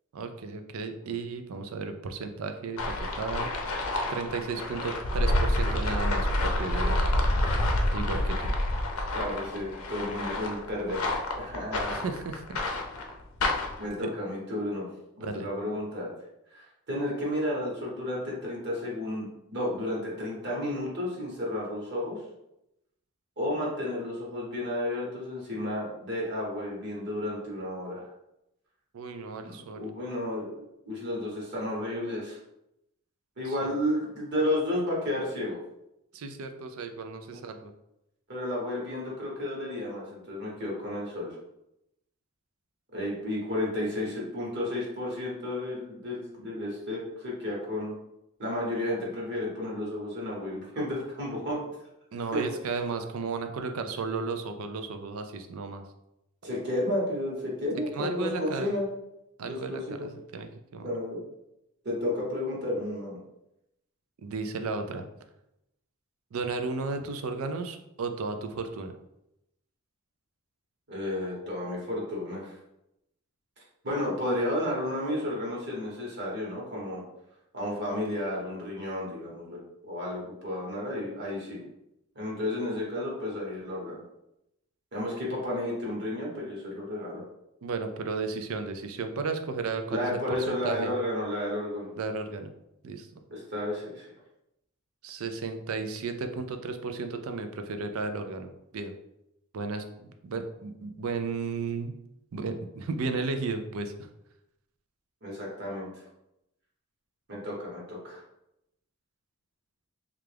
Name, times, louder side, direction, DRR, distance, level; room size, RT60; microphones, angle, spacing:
voice 1, 0.1-3.5 4.1-7.0 7.9-8.5 11.9-12.6 14.0-14.1 15.2-15.5 28.9-29.8 33.5-33.7 36.1-37.7 52.1-55.8 57.9-58.7 59.4-60.9 64.2-65.0 66.3-69.0 87.6-90.9 92.0-92.5 92.8-93.1 95.0-98.9 99.5-101.9 102.3-104.1, right 4 dB, 70° right, 7 dB, 0.4 m, -34 dB
Car Parking on Gravel or Man Walking on Rocks.Foley Sound, 2.8-13.9, left 1 dB, 75° left, 0.6 m, -28 dB
voice 2, 9.1-11.9 13.8-14.9 15.2-16.1 16.5-22.2 23.4-28.0 29.4-30.6 30.8-32.4 33.4-35.6 38.3-41.4 42.9-47.9 48.4-51.6 52.1-52.4 56.4-58.8 59.4-60.1 60.8-61.2 61.8-63.2 70.9-72.6 73.8-77.0 77.5-81.6 82.1-84.0 84.9-87.2 89.9-91.9 93.3-94.1 105.2-105.9 107.3-108.2, left 1 dB, 50° right, -4 dB, 1.1 m, -32 dB
3.3 x 2.4 x 3.3 m, 0.85 s
head